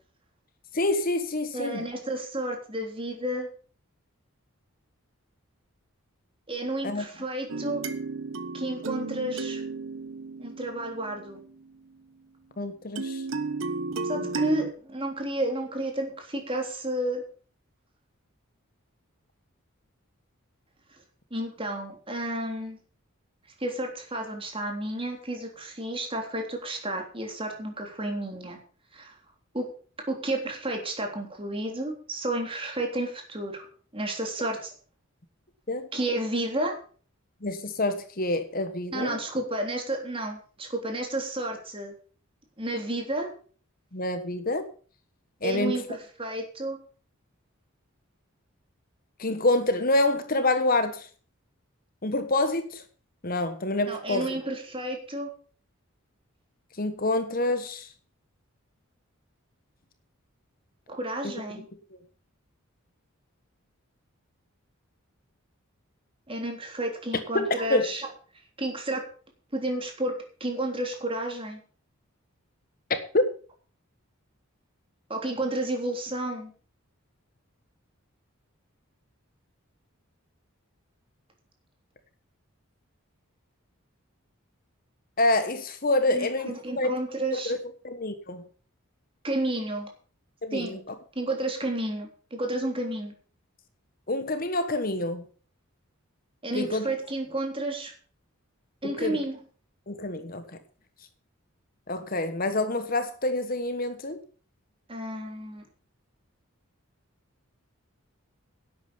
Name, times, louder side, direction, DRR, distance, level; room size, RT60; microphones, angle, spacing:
voice 1, 0.7-1.8 6.8-7.0 12.6-13.2 14.2-14.3 35.7-35.9 37.4-39.2 43.9-44.7 45.4-45.7 49.2-51.1 52.0-52.8 53.2-54.3 56.8-57.9 67.3-67.9 73.1-73.2 85.2-86.9 87.3-87.6 87.8-88.4 90.4-90.8 94.1-95.2 96.5-96.9 98.8-99.2 99.9-100.4 101.9-104.2, left 2 dB, 40° left, 10 dB, 1.3 m, -27 dB
voice 2, 1.5-3.5 6.5-7.8 8.5-9.6 10.4-11.4 14.0-17.2 21.3-22.8 23.6-28.6 28.9-29.2 29.5-29.7 30.1-33.7 33.9-34.7 35.9-36.8 38.9-41.9 42.6-43.3 45.4-46.8 53.9-55.3 60.9-61.7 66.3-68.1 68.6-69.0 69.5-70.1 70.4-71.6 75.1-76.5 86.1-87.5 89.2-89.9 90.5-90.8 91.2-93.1 96.4-97.9 98.8-99.4 104.9-105.6, right 1 dB, 25° right, 3 dB, 3.4 m, -31 dB
sound 1, 7.5-11.8 13.0-14.7, right 3 dB, 65° right, 1.3 m, -33 dB
11.5 x 8.7 x 7.1 m, 0.41 s
head